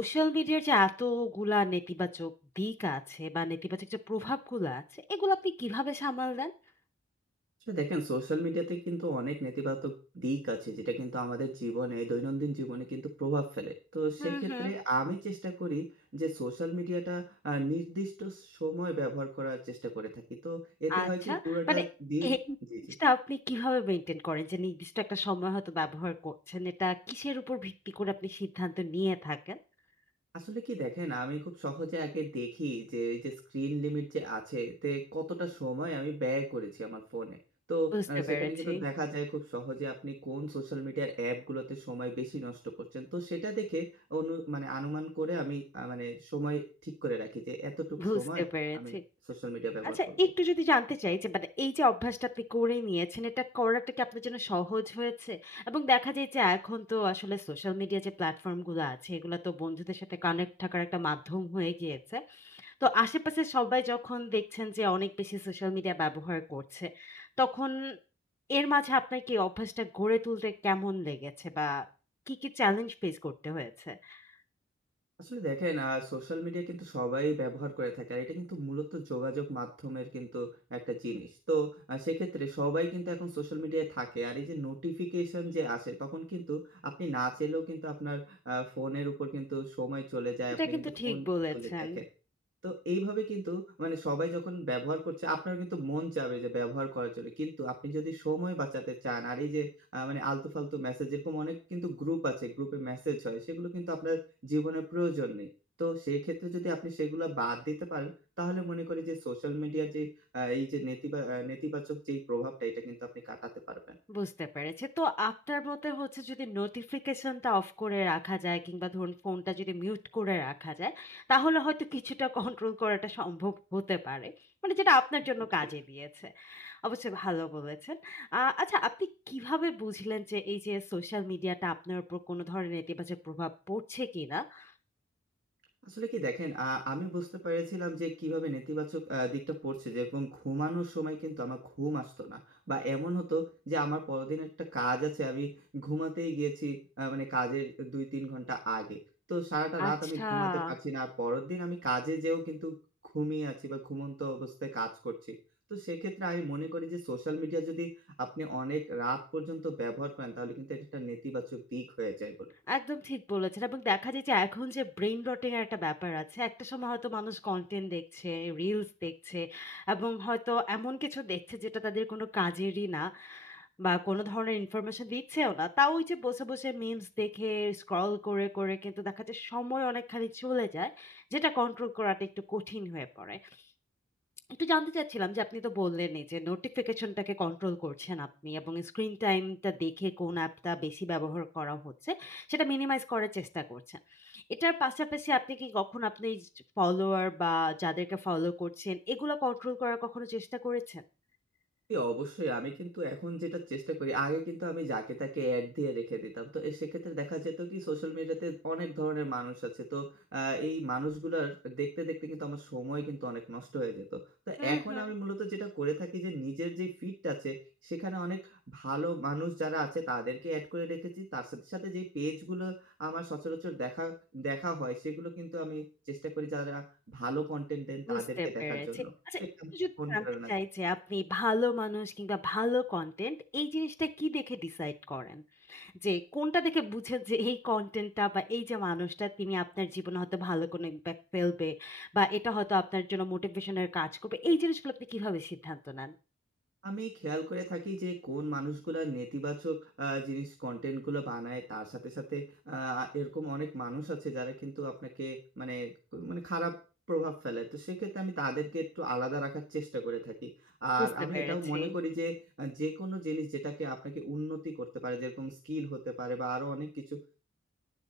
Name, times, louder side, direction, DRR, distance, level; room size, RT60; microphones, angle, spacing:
voice 1, 0.0-6.5 14.2-14.7 20.9-21.8 22.2-22.6 23.0-29.6 37.9-38.8 48.0-49.0 49.8-68.0 68.5-71.9 72.3-74.3 90.6-92.0 114.1-124.3 124.6-128.9 129.3-134.7 149.8-150.8 162.7-183.4 184.6-196.5 196.8-201.0 214.6-215.0 228.1-229.0 229.3-229.4 229.7-235.4 235.7-246.1 261.0-261.1 261.3-261.9, left 2 dB, 15° left, 6 dB, 0.6 m, -32 dB
voice 2, 7.7-15.8 16.1-21.8 22.1-22.4 22.7-22.8 30.3-37.4 37.7-42.6 42.9-48.5 48.7-49.0 49.2-50.0 75.2-91.9 92.6-105.5 105.8-108.1 108.4-110.1 110.3-113.0 113.2-113.4 113.7-114.0 135.8-149.0 149.3-152.7 153.0-155.4 155.7-157.9 158.2-162.5 201.9-214.2 214.5-217.6 217.8-229.1 229.6-229.7 230.0-230.5 246.8-256.8 257.1-267.4, right 1 dB, 65° right, 4 dB, 1.5 m, -35 dB
11.0 x 10.0 x 4.1 m, 0.34 s
head